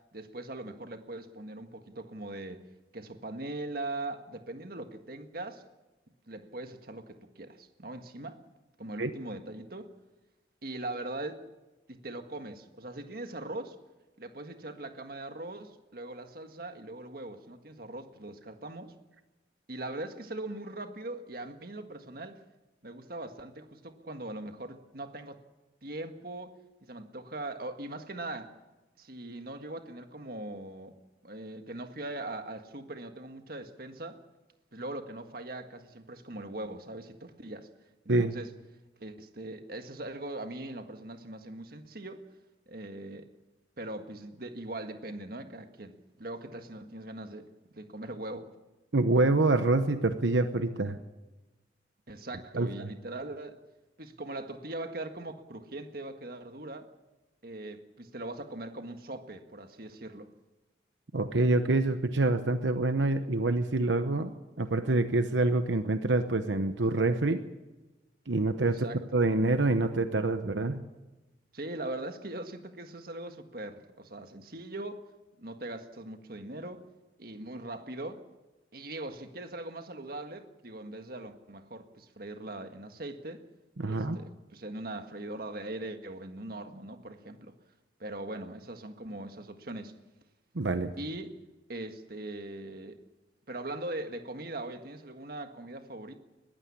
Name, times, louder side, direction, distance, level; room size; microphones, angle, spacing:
voice 1, 0.1-2.6 2.9-5.6 6.3-8.4 8.8-9.9 10.6-11.4 11.9-13.8 14.2-18.9 19.7-22.4 22.8-25.4 25.8-26.6 26.8-28.5 29.0-31.0 31.2-34.2 34.7-37.7 38.0-38.5 39.0-42.2 42.7-43.3 43.8-47.5 47.7-48.5 52.1-53.6 54.0-56.9 57.4-60.3 68.7-69.0 71.5-75.0 75.4-76.8 77.2-78.2 78.7-83.4 83.9-87.5 88.0-89.9 91.0-91.4 91.7-92.9 93.5-96.2, right 2 dB, 55° right, 1.7 m, -40 dB
voice 2, 48.9-51.0 52.5-52.7 61.1-67.4 68.3-70.8 83.8-84.2 90.5-90.9, right 2 dB, 80° right, 1.0 m, -26 dB
21.0 x 15.0 x 8.6 m
head